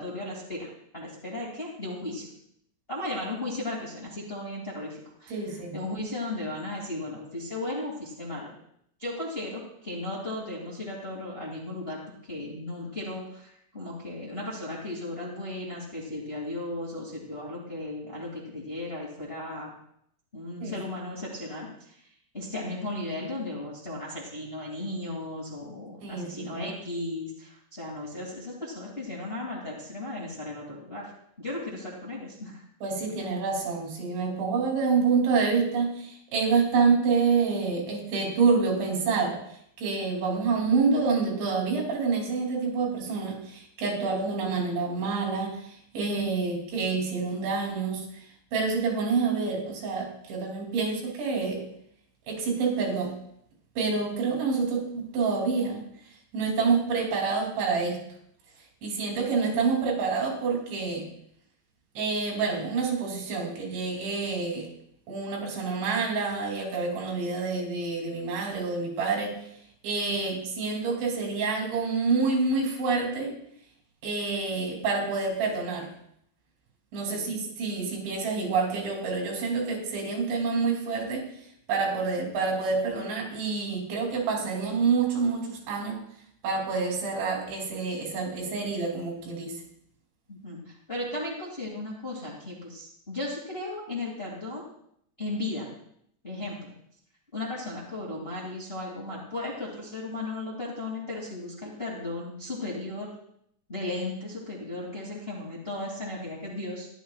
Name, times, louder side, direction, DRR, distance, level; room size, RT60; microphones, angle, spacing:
voice 1, 0.0-2.3 2.9-8.5 9.0-12.0 12.3-19.7 20.3-21.7 22.3-31.1 31.4-32.6 70.2-70.3 77.1-77.4 90.3-94.6 95.2-95.7 96.2-96.7 97.3-103.1 103.7-106.9, left 2 dB, 25° left, -3 dB, 1.4 m, -35 dB
voice 2, 5.3-5.8 20.6-20.7 26.0-26.7 32.8-39.4 39.8-48.1 48.5-51.6 52.3-53.1 53.8-55.8 56.3-58.0 58.8-61.1 62.0-64.7 65.1-69.3 69.8-73.4 74.0-75.9 76.9-81.3 81.7-86.0 86.4-89.6, right 4 dB, 90° right, -1 dB, 5.3 m, -27 dB
14.5 x 11.5 x 2.4 m, 0.71 s
omnidirectional pair, 5.1 m